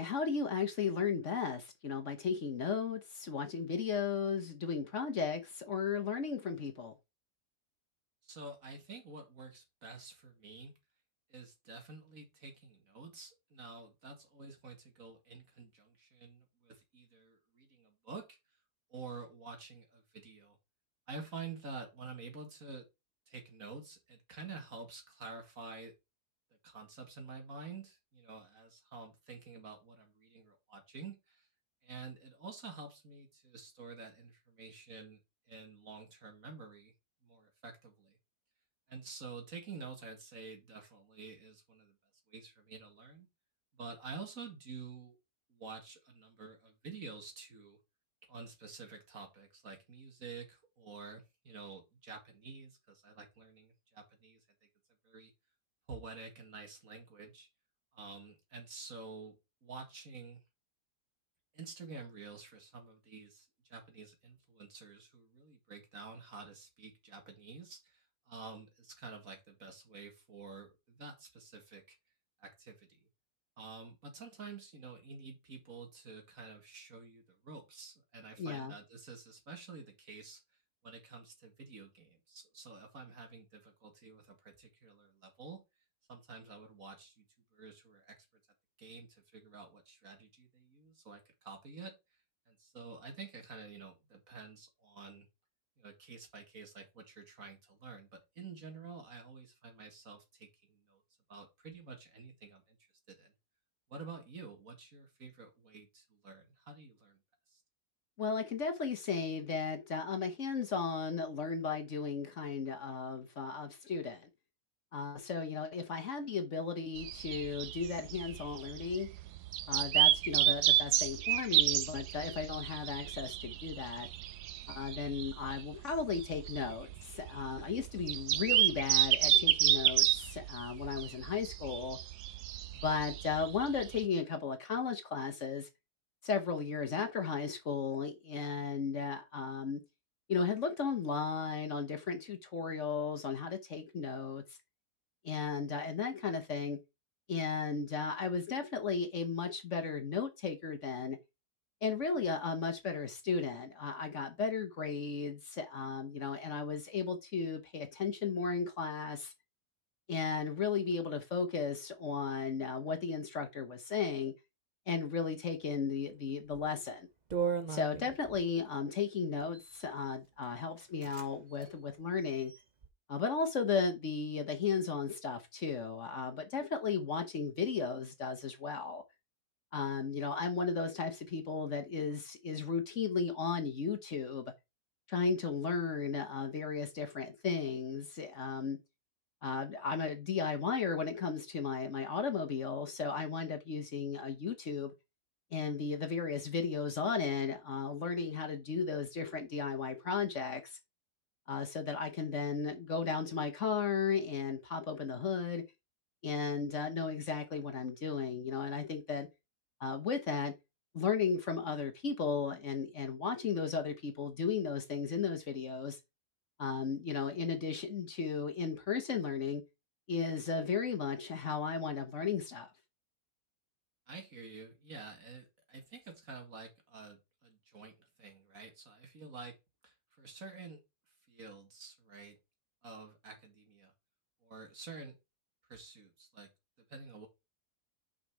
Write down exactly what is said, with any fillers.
How do you actually learn best? You know, by taking notes, watching videos, doing projects, or learning from people? So I think what works best for me is definitely taking notes. Now, that's always going to go in conjunction with either reading a book or watching a video. I find that when I'm able to take notes, it kind of helps clarify the concepts in my mind, you know, as how I'm thinking about what I'm reading or watching. And it also helps me to store that information in long term memory more effectively. And so taking notes, I'd say definitely is one of the best ways for me to learn. But I also do watch a number of videos too on specific topics like music or, you know, Japanese, because I like learning Japanese. I think it's a very poetic and nice language. Um, and so watching Instagram reels for some of these Japanese influencers who really break down how to speak Japanese. Um, it's kind of like the best way for that specific activity. Um, but sometimes, you know, you need people to kind of show you the ropes. And I find Yeah. that this is especially the case when it comes to video games. So if I'm having difficulty with a particular level, sometimes I would watch YouTubers who are experts at the game to figure out what strategy they use so I could copy it. And so I think it kind of, you know, depends on, you know, case by case, like what you're trying to learn. But in general, I always find myself taking notes about pretty much anything I'm interested in. What about you? What's your favorite way to learn? How do you learn best? Well, I can definitely say that uh, I'm a hands-on, learn by doing kind of uh, of student. Uh, so, you know, if I have the ability to do that hands-on learning, uh, that's you know the the best thing for me. But uh, if I don't have access to do that, uh, then I will probably take notes. Uh, I used to be really bad at taking notes uh, when I was in high school, but uh, wound up taking a couple of college classes several years after high school, and uh, um, you know had looked online on different tutorials on how to take notes and uh, and that kind of thing. And uh, I was definitely a much better note taker then, and really a, a much better student. Uh, I got better grades, um, you know, and I was able to pay attention more in class and really be able to focus on uh, what the instructor was saying and really take in the the, the lesson. Door So unlocking. definitely um, taking notes uh, uh, helps me out with with learning, uh, but also the the the hands-on stuff too. Uh, but definitely watching videos does as well. Um, you know, I'm one of those types of people that is is routinely on YouTube trying to learn uh, various different things. Um, uh, I'm a DIYer when it comes to my my automobile, so I wind up using uh, YouTube and the the various videos on it, uh, learning how to do those different D I Y projects, uh, so that I can then go down to my car and pop open the hood and uh, know exactly what I'm doing. You know, and I think that uh, with that, learning from other people and and watching those other people doing those things in those videos, um, you know, in addition to in person learning, is uh, very much how I wind up learning stuff. I hear you. Yeah, it, I think it's kind of like a, a joint thing, right? So I feel like for certain fields, right, of academia or certain pursuits, like depending on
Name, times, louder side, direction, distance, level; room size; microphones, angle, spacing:
voice 1, 0.0-6.9 78.4-78.7 108.2-114.3 114.9-119.1 119.7-124.1 124.7-132.0 132.8-135.7 136.2-139.8 140.3-144.4 145.2-146.8 147.3-151.2 151.8-159.3 160.1-164.3 164.9-167.1 167.7-172.5 173.1-179.0 179.7-184.5 185.1-188.8 189.4-194.9 195.5-200.8 201.5-205.6 206.2-209.3 209.8-210.5 210.9-216.0 216.6-219.6 220.1-222.7, left 5 dB, 55° left, 1.2 m, -35 dB
voice 2, 8.2-10.7 11.3-18.4 18.9-20.6 21.1-22.9 23.3-25.9 26.6-31.5 31.8-35.2 35.5-36.9 37.2-38.2 38.9-42.0 42.3-43.3 43.8-45.2 45.5-47.8 48.3-54.4 55.0-55.3 55.9-57.5 57.9-59.4 59.6-60.4 61.5-72.0 72.4-73.0 73.6-80.4 80.8-85.6 86.1-87.2 87.5-88.3 88.8-92.0 92.5-95.3 95.8-101.0 101.3-102.8 103.1-103.3 103.9-107.2 107.5-107.6 224.1-229.6 229.8-230.8 231.3-232.4 232.8-233.9 234.4-235.2 235.7-236.5 236.9-237.3, right 4 dB, 55° right, 2.3 m, -49 dB
sound 1, 117.0-134.0, right 12 dB, 85° right, 1.2 m, -30 dB
sound 2, 166.5-166.7 167.3-168.4 169.4-169.9 170.4-170.5 170.8-171.3 171.5-171.7 172.2-172.9, right 7 dB, 35° right, 0.7 m, -37 dB
6.4 x 5.3 x 4.6 m
omnidirectional pair, 1.7 m